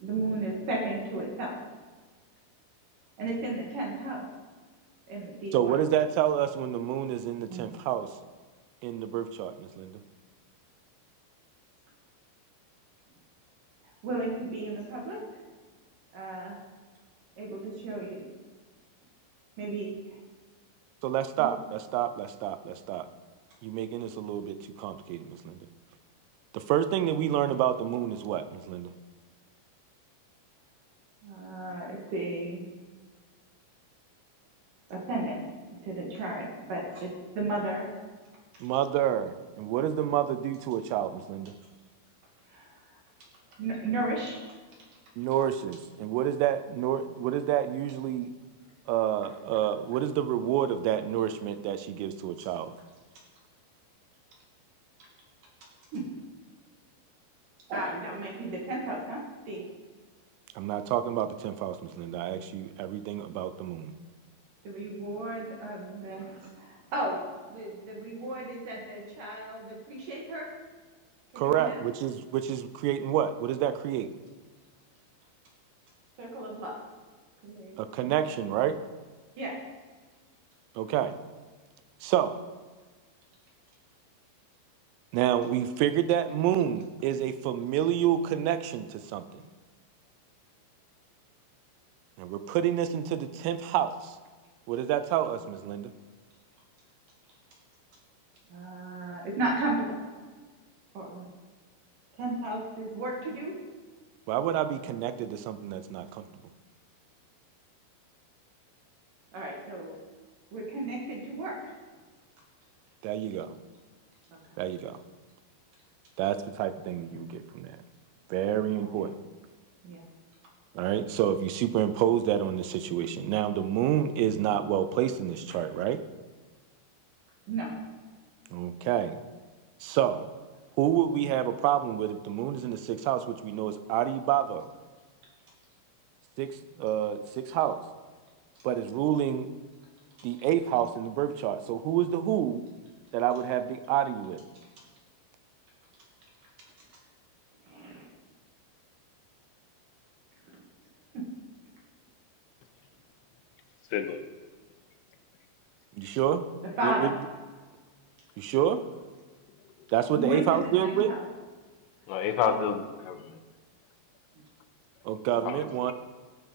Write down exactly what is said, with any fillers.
The moon is second to itself. And it's in the tenth house. So what does that tell us when the moon is in the tenth house in the birth chart, Miz Linda? Willing to be in the public, uh, able to show you. Maybe. So let's stop, let's stop, let's stop, let's stop. You're making this a little bit too complicated, Miz Linda. The first thing that we learn about the moon is what, Miz Linda? Uh, it's the ascendant to the chart, but it's the mother. Mother. And what does the mother do to a child, Miz Linda? N nourish. Nourishes. And what is that? Nor what is that usually? Uh, uh, what is the reward of that nourishment that she gives to a child? Hmm. Uh, I'm making the tenth house, huh? The. I'm not talking about the tenth house, Miz Linda. I asked you everything about the moon. The reward of the. Oh, the, the reward is that the child appreciates her. Correct, which is which is creating what? What does that create? Circle of love. A connection, right? Yes. Okay. So now we figured that moon is a familial connection to something. And we're putting this into the tenth house. What does that tell us, Miz Linda? Uh, it's not comfortable. tenth house is work to do. Why would I be connected to something that's not comfortable? All right, so we're connected to work. There you go. Okay. There you go. That's the type of thing that you would get from that. Very important. Yeah. All right, so if you superimpose that on the situation. Now, the moon is not well placed in this chart, right? No. Okay. So, who would we have a problem with if the moon is in the sixth house, which we know is Adi Bhava, sixth, uh, sixth house, but is ruling the eighth house in the birth chart? So who is the who that I would have the Adi with? Sidley. You sure? The father. You sure? That's what the eighth house deals with? No, eighth house deals with government. Oh, government, one.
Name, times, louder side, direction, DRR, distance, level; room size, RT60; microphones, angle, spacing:
voice 1, 0.0-1.6 3.2-4.2 5.1-5.8 7.5-7.7 14.0-15.2 16.1-16.6 17.4-18.3 19.6-19.9 21.4-21.5 31.2-32.6 34.9-35.4 35.8-37.1 37.4-37.9 43.6-44.4 55.9-56.0 57.7-59.2 59.5-59.7 64.6-67.2 67.5-70.5 71.3-71.8 76.2-76.7 77.4-77.8 79.4-79.5 98.5-99.9 100.9-101.3 102.2-103.5 109.3-110.0 110.5-111.5 119.8-120.0 127.5-127.7 147.7-148.0 156.8-157.1 160.1-161.2 162.4-162.7, right 2 dB, 60° right, -1 dB, 2.6 m, -34 dB
voice 2, 5.5-8.1 8.8-10.0 21.0-23.1 23.6-25.6 26.5-28.9 38.6-41.5 45.2-48.3 48.9-52.7 60.6-63.9 71.4-74.1 77.8-78.8 80.8-81.2 82.0-82.4 85.1-89.4 92.2-94.2 94.7-95.9 104.3-106.3 113.0-113.6 114.6-115.0 116.2-117.8 118.3-119.2 120.8-126.0 128.5-129.2 129.8-130.3 130.8-134.7 136.4-137.8 138.6-139.5 140.2-142.6 143.1-144.4 155.9-156.5 156.8-157.3 158.4-158.8 159.9-161.2 165.0-165.9, right 11 dB, 90° right, 12 dB, 3.3 m, -28 dB
voice 3, 153.9-154.2 162.1-163.2 165.4-165.9, left 8 dB, 85° left, 8 dB, 3.2 m, -30 dB
17.0 x 5.8 x 5.3 m, 1.4 s
omnidirectional pair, 5.7 m